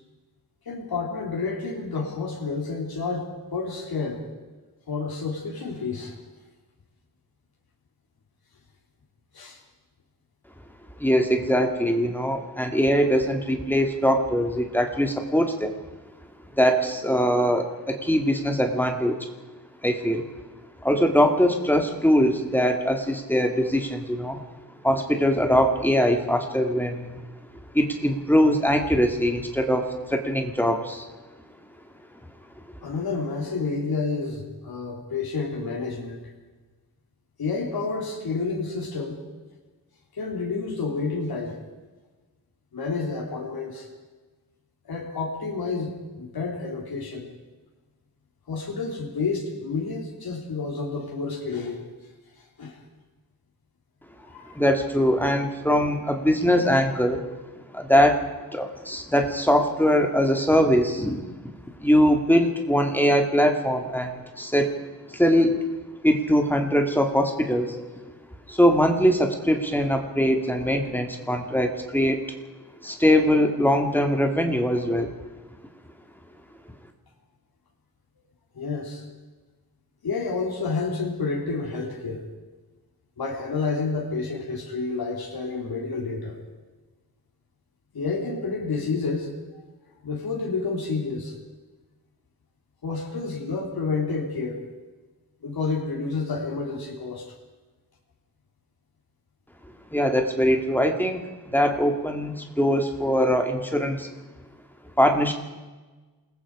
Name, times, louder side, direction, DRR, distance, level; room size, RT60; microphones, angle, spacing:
voice 1, 0.7-4.2 4.9-6.2 9.3-9.6 32.8-36.2 37.4-39.2 40.1-41.6 42.7-43.9 44.9-47.3 48.5-51.9 52.6-52.8 54.3-54.6 78.6-79.0 80.0-82.3 83.2-86.4 87.9-89.3 90.0-91.4 92.8-94.7 95.4-97.3, left 4 dB, 80° left, -1 dB, 3.8 m, -29 dB
voice 2, 11.0-15.8 16.6-19.3 19.8-20.3 20.8-24.4 24.8-27.2 27.7-31.1 54.5-57.2 57.7-58.2 58.5-61.2 61.8-64.8 65.1-65.6 66.0-67.8 68.5-72.2 72.8-75.1 99.9-104.1 105.0-105.3, equal, 5° left, 4 dB, 2.2 m, -22 dB
28.0 x 20.5 x 5.0 m, 1.3 s
wide cardioid pair, 150°, 36 cm